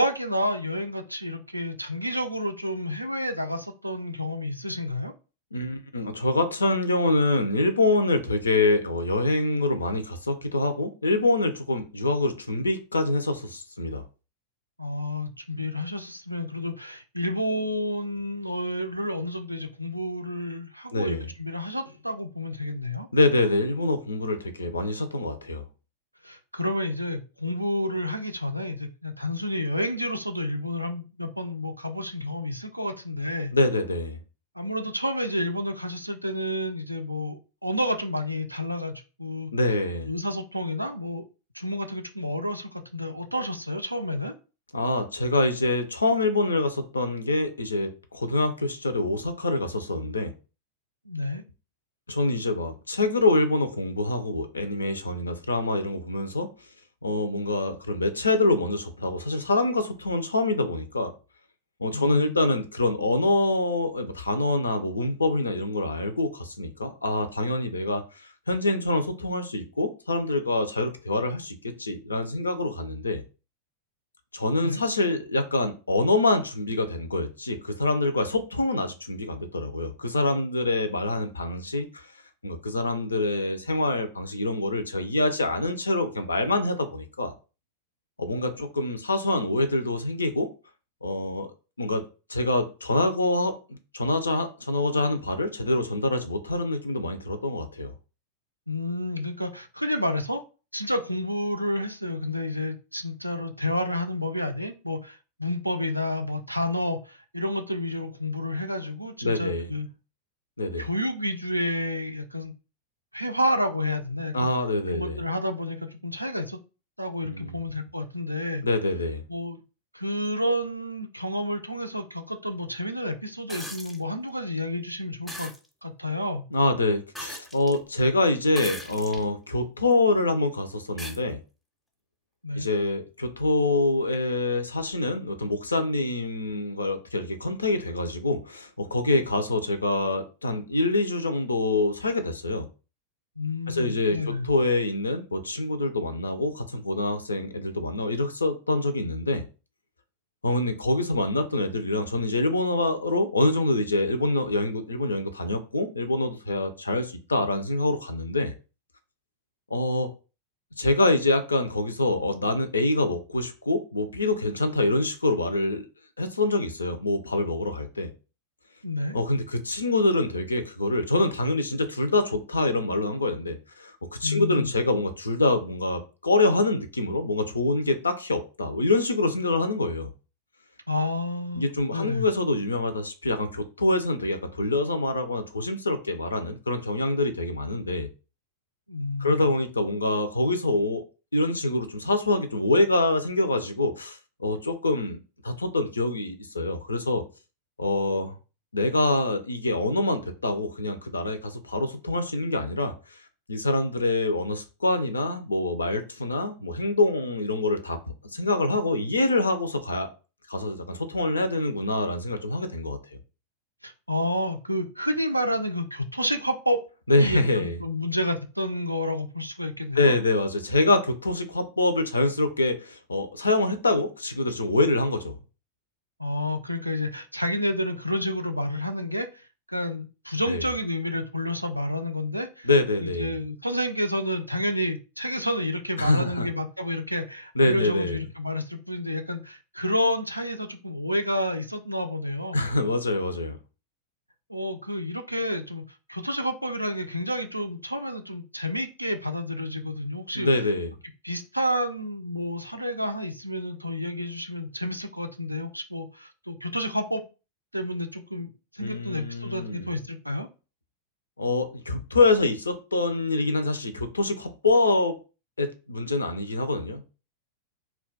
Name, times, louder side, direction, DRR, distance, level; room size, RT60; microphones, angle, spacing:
voice 1, 0.0-5.1 14.8-23.1 26.2-33.5 34.6-39.5 40.0-41.2 41.5-44.3 51.1-51.4 61.9-62.3 74.6-74.8 98.7-100.4 100.7-109.9 110.8-112.5 113.1-114.4 114.9-116.6 117.0-118.6 119.3-119.6 119.9-125.5 125.8-126.5 132.4-132.7 143.4-144.5 168.8-169.2 174.2-174.7 180.9-182.3 188.9-189.5 213.8-216.8 217.2-220.1 226.2-229.3 229.7-232.7 233.0-242.6 244.5-250.6 251.2-257.2 257.7-260.5, left 1 dB, 90° right, 6 dB, 0.3 m, -30 dB
voice 2, 5.5-14.0 20.9-21.3 23.1-25.7 33.5-34.2 39.5-40.1 44.7-50.3 52.1-56.5 57.0-61.1 61.8-68.0 68.5-73.2 74.3-82.0 82.4-87.3 88.2-90.5 91.0-91.5 91.8-92.0 92.3-97.9 109.2-109.7 110.6-110.9 114.3-115.2 117.2-117.6 118.6-119.2 126.5-131.4 132.5-142.7 143.7-149.4 150.4-158.5 159.7-160.1 160.8-165.8 166.2-168.1 169.1-173.9 174.2-180.1 181.5-188.1 189.2-191.0 191.3-195.2 195.4-197.2 197.8-198.3 198.7-203.2 203.5-208.0 208.2-210.1 210.5-213.0 217.1-217.8 220.0-225.4 230.5-230.6 232.6-233.4 236.0-236.5 237.6-238.2 242.5-243.6 250.3-250.9 258.8-259.9 261.4-265.1 265.6-267.0, left 2 dB, 75° left, 8 dB, 0.4 m, -25 dB
sound 1, 123.5-124.0 125.3-125.6 127.2-127.8 128.5-129.3 129.9-130.0 131.0-131.2 132.7-132.8, left 1 dB, 5° left, 0.5 m, -38 dB
2.3 x 2.1 x 3.8 m, 0.32 s
figure-of-eight pair, 90°, 0 cm